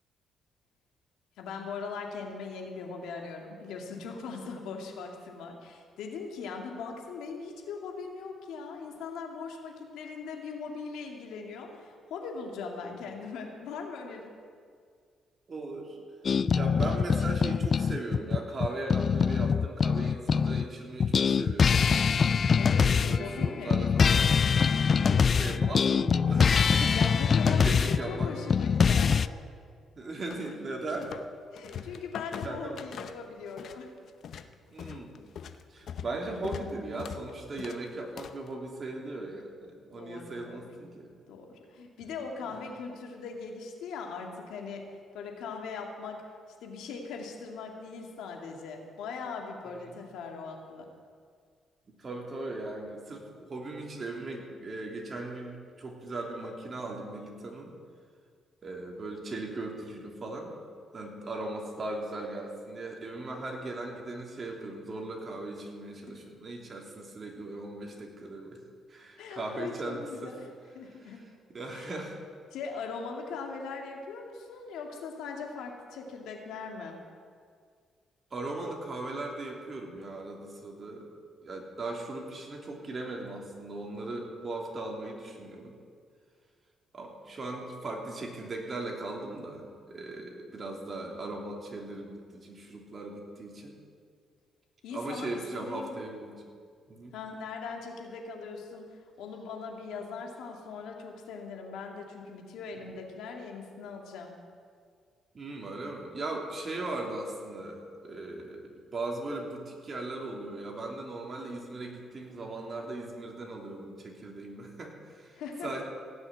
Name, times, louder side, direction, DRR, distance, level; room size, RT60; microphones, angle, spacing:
voice 1, 1.4-14.3 22.5-23.8 26.9-29.2 31.5-33.9 39.9-40.7 41.3-44.8 45.1-46.2 46.6-50.9 66.1-66.2 69.2-70.5 70.7-71.2 71.7-71.9 72.5-77.0 94.8-96.0 97.1-104.3 115.4-115.7, left 5 dB, 85° left, 1 dB, 2.1 m, -40 dB
voice 2, 15.5-16.0 16.5-21.8 22.9-24.4 25.0-28.5 30.0-31.1 31.7-32.0 32.4-32.9 33.7-33.8 34.7-35.2 35.7-41.2 42.0-42.1 42.4-42.7 49.6-49.9 52.0-57.7 58.6-60.6 60.9-68.6 68.9-70.4 70.9-72.2 78.3-81.1 81.4-85.7 86.9-93.7 94.9-96.3 96.9-97.2 102.7-103.0 105.3-115.8, right 2 dB, 40° right, 0 dB, 3.0 m, -38 dB
sound 1, 16.2-20.7 21.0-29.3, left 6 dB, 45° left, 0.3 m, -24 dB
sound 2, 30.3-31.3 31.6-33.8 34.1-38.5, left 7 dB, 65° left, 0.7 m, -42 dB
17.0 x 6.5 x 9.0 m, 2.1 s
cardioid pair, 90°, 0 cm